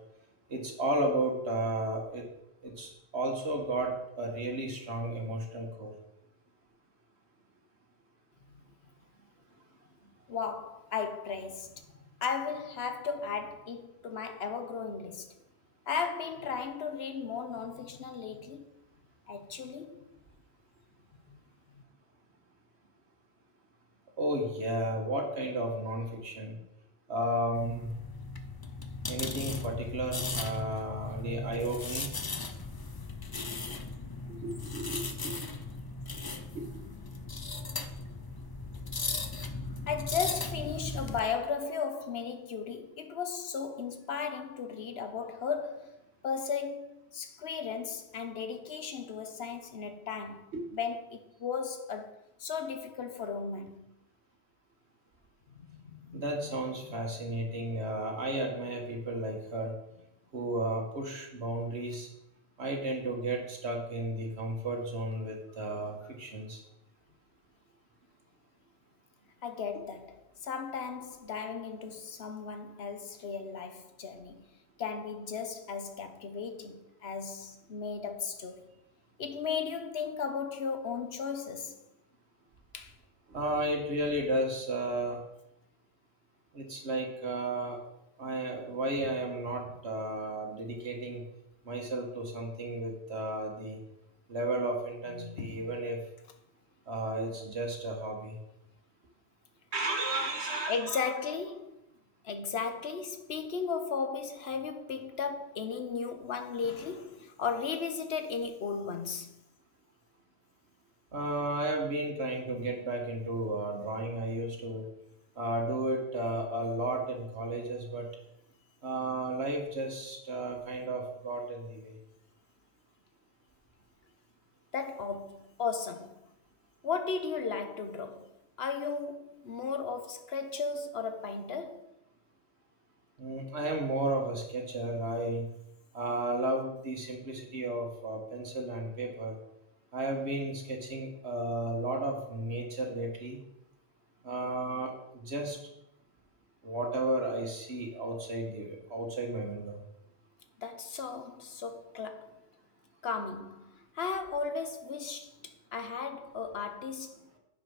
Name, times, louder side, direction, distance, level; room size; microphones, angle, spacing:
voice 1, 0.5-2.2 2.6-5.9 24.2-26.6 27.1-27.9 29.1-32.1 34.4-35.4 36.6-36.7 50.5-50.7 56.1-59.7 60.3-62.1 62.6-66.6 83.3-85.2 86.5-87.8 88.2-91.2 91.7-93.8 94.3-96.0 96.9-98.4 99.7-101.0 111.1-114.9 115.4-118.1 118.8-121.9 133.2-135.5 135.9-139.3 139.9-143.4 144.2-145.6 146.6-149.8, right 1 dB, 75° right, 1.8 m, -33 dB
voice 2, 10.3-11.9 12.2-15.3 15.9-18.7 19.3-20.1 21.3-21.4 21.7-21.8 39.9-46.0 46.2-53.9 55.5-56.5 56.9-57.3 57.5-57.6 69.4-74.4 74.8-78.7 79.2-81.8 82.7-82.9 95.1-95.8 100.7-101.8 102.2-109.3 124.7-126.3 126.8-128.3 128.6-131.9 150.6-152.4 153.0-155.4 155.7-157.2, left 6 dB, 70° left, 1.1 m, -36 dB
sound 1, 27.5-41.2, left 3 dB, 30° left, 0.5 m, -37 dB
9.2 x 4.9 x 5.5 m
omnidirectional pair, 1.1 m